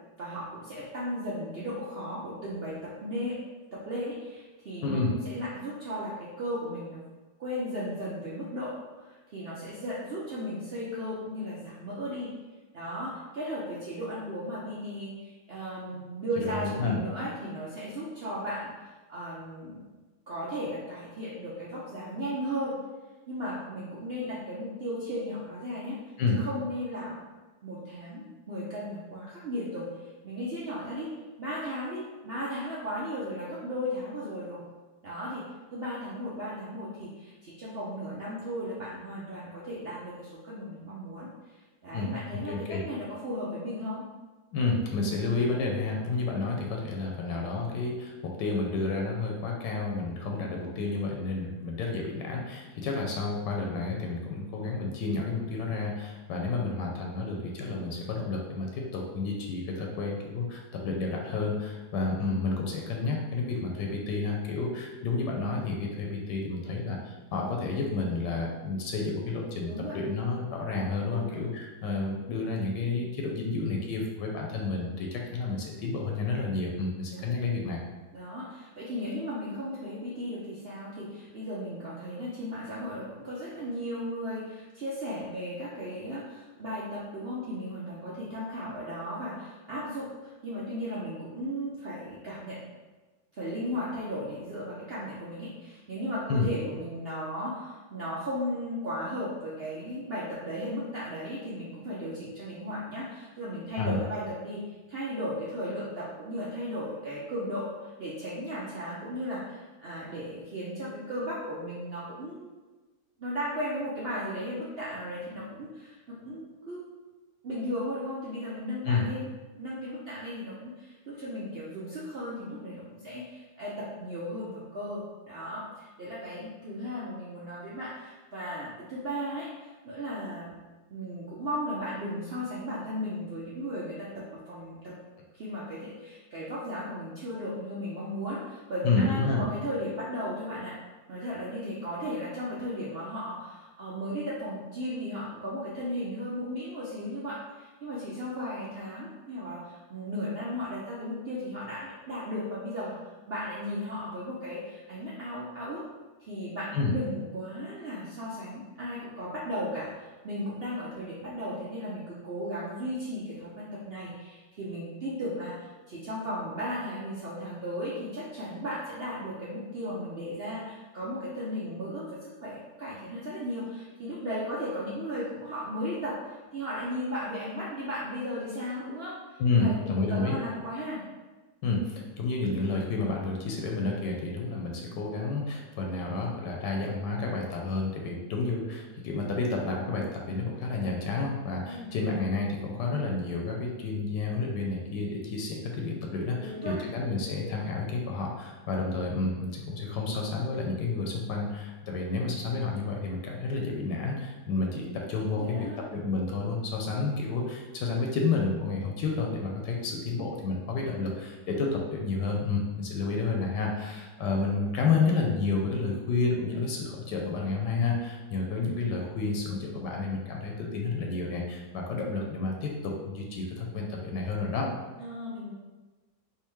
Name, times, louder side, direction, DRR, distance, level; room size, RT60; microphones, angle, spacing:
voice 1, 0.2-3.4 3.7-7.0 7.4-12.3 12.7-19.8 20.3-22.7 23.3-27.2 27.6-31.1 31.4-34.6 35.0-35.4 35.7-44.0 69.7-70.1 71.1-71.4 77.1-77.3 78.1-92.7 93.3-104.6 104.9-112.5 113.2-116.8 117.4-119.3 119.6-130.6 130.9-134.9 135.3-140.8 141.1-153.0 153.3-155.8 156.3-181.0 191.6-192.0 196.4-196.9 205.2-205.8 225.0-225.5, equal, 70° right, -7 dB, 0.5 m, -36 dB
voice 2, 4.8-5.1 16.4-17.0 26.2-26.5 41.9-42.2 42.5-42.8 44.5-77.8 96.3-96.5 103.8-104.0 118.8-119.0 138.8-139.4 156.7-156.9 179.4-180.4 181.6-224.7, left 3 dB, 90° left, 0 dB, 1.2 m, -30 dB
3.5 x 2.8 x 3.0 m, 1.2 s
omnidirectional pair, 1.8 m